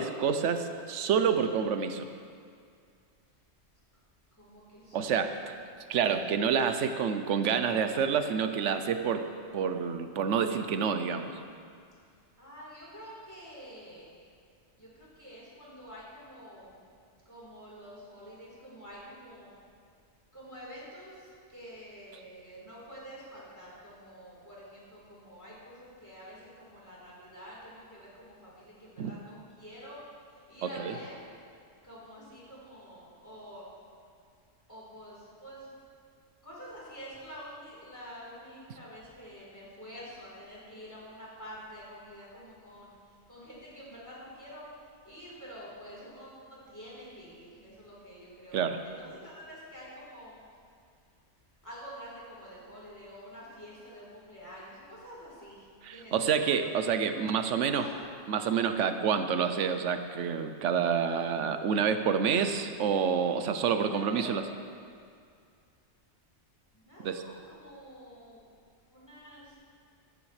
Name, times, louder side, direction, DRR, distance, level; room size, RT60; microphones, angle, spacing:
voice 1, 0.0-2.1 4.9-5.6 5.9-9.2 9.5-11.4 29.0-29.1 30.6-30.9 48.5-48.8 55.8-57.9 58.3-64.4 67.0-67.2, right 7 dB, 90° right, 8 dB, 1.0 m, -28 dB
voice 2, 4.4-5.2 5.9-6.0 12.4-14.1 14.8-16.8 17.3-19.5 20.3-30.0 30.3-31.2 31.8-33.6 34.7-35.7 36.4-42.9 43.3-44.7 45.0-50.4 51.6-56.9 57.3-58.0 63.8-64.5 66.7-68.4 68.9-69.6, equal, 15° left, -7 dB, 4.0 m, -48 dB
15.5 x 13.0 x 3.3 m, 2.3 s
omnidirectional pair, 1.2 m